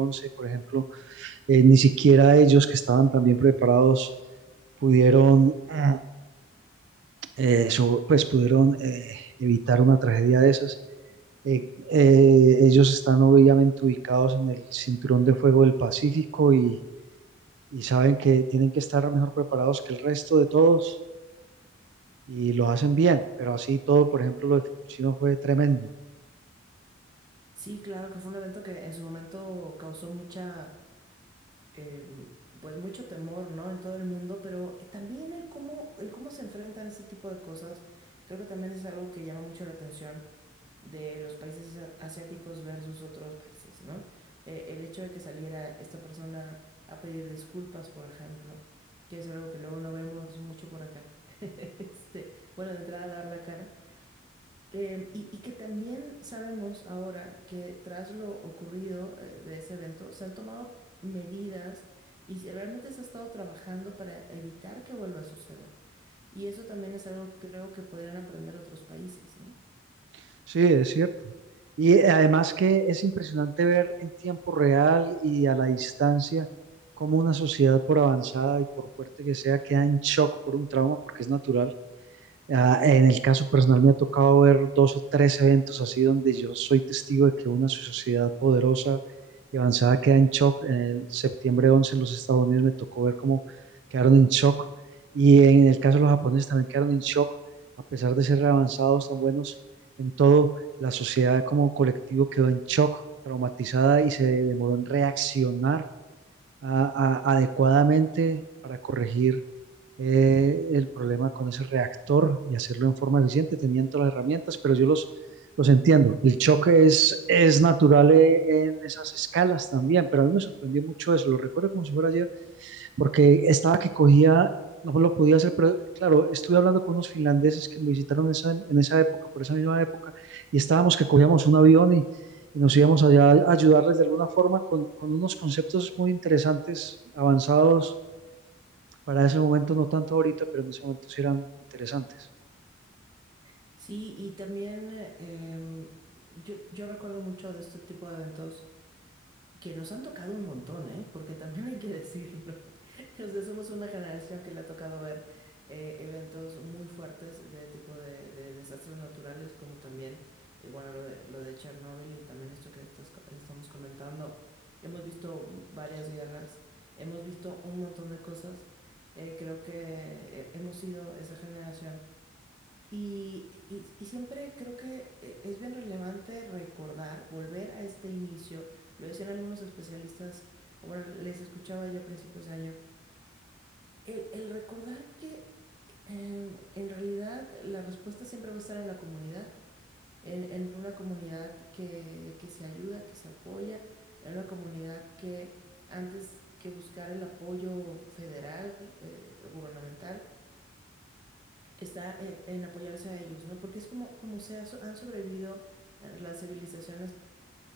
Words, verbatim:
Por ejemplo, eh, ni siquiera ellos, que estaban también preparados, pudieron, eh, so, pues, pudieron eh, evitar una tragedia de esas. Eh, eh, ellos están obviamente ubicados en el cinturón de fuego del Pacífico y, y saben que tienen que estar mejor preparados que el resto de todos y lo hacen bien, pero así todo, por ejemplo, lo de Fiumicino fue tremendo. Sí, claro, que fue un evento que en su momento causó mucha, eh, pues mucho temor, ¿no?, en todo el mundo, pero también el cómo, el cómo se enfrentan ese tipo de cosas, creo que también es algo que llama mucho la atención de los países asiáticos versus otros países, ¿no? Eh, el hecho de que saliera esta persona a pedir disculpas, por ejemplo, que es algo que luego no vemos mucho por acá, este, bueno, de entrada a dar la cara. Eh, y, y que también sabemos ahora que tras lo ocurrido eh, de ese evento se han tomado medidas y realmente se ha estado trabajando para evitar que vuelva a suceder. Y eso también es algo que creo que podrían aprender otros países, ¿no? Sí, es cierto. Y además que es impresionante ver en tiempo real y a la distancia cómo una sociedad, por avanzada y por fuerte que sea, queda en shock por un trauma, porque es natural. Uh, en el caso personal me ha tocado ver dos o tres eventos así donde yo soy testigo de que una sociedad poderosa y avanzada queda en shock. En el septiembre once en los Estados Unidos me tocó ver cómo quedaron en shock, y en el caso de los japoneses también quedaron en shock, a pesar de ser avanzados, tan buenos en todo. La sociedad como colectivo quedó en shock, traumatizada, y se demoró en reaccionar a, a, adecuadamente para corregir Eh, el problema con ese reactor y hacerlo en forma eficiente. Tenían todas las herramientas, pero yo los, los entiendo. El choque es, es natural en esas escalas también, pero a mí me sorprendió mucho eso. Lo recuerdo como si fuera ayer, porque estaba que cogía, no lo podía hacer, pero claro, estuve hablando con unos finlandeses que me visitaron en esa, en esa época, por esa misma época, y estábamos que cogíamos un avión y, y nos íbamos allá a ayudarles de alguna forma con, con unos conceptos muy interesantes, avanzados. Para ese momento, no tanto ahorita, pero en ese momento sí eran interesantes. Sí, y también eh, yo, yo recuerdo mucho de este tipo de eventos que nos han tocado un montón, ¿eh? Porque también hay que decirlo. Entonces, somos una generación que le ha tocado ver eh, eventos muy fuertes de tipo de, de desastres naturales, como también, eh, bueno, lo de, lo de Chernobyl y también esto que estamos comentando. Hemos visto varias guerras, hemos visto un montón de cosas. Eh, creo que hemos sido esa generación y, y, y siempre creo que es bien relevante recordar, volver a este inicio. Lo decían algunos especialistas, bueno, les escuchaba yo a principios de año, el, el recordar que eh, en realidad la respuesta siempre va a estar en la comunidad, en, en una comunidad que, que se ayuda, que se apoya, en una comunidad que antes que buscar el apoyo federal, eh, gubernamental, está en, en apoyarse a ellos, ¿no? Porque es como, como se ha, han sobrevivido las civilizaciones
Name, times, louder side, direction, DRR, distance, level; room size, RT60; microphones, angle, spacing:
voice 1, 0.0-4.1 4.8-6.0 7.4-10.8 11.4-16.8 17.7-21.0 22.3-24.6 24.9-25.9 70.5-71.1 71.8-76.5 77.0-78.9 79.2-81.7 82.5-89.0 89.5-93.4 93.9-94.7 95.1-97.4 97.9-99.5 100.0-105.8 106.6-109.4 110.0-115.0 115.6-122.3 122.6-124.5 124.8-129.1 129.4-129.9 130.2-132.0 132.5-137.9 139.1-141.4 141.8-142.0, right 5 dB, 70° right, 11 dB, 0.3 m, -21 dB
voice 2, 27.6-30.7 31.7-40.2 40.8-46.6 46.9-48.6 49.1-54.1 54.7-60.7 61.0-69.5 143.8-145.9 146.3-148.6 149.6-164.3 164.8-168.6 169.1-172.0 172.9-182.7 184.0-185.4 186.1-189.5 190.2-195.5 195.9-196.3 196.6-200.3 201.8-205.6 206.0-207.1, right 1 dB, 20° right, 2 dB, 1.0 m, -41 dB
11.0 x 9.2 x 2.6 m, 1.2 s
head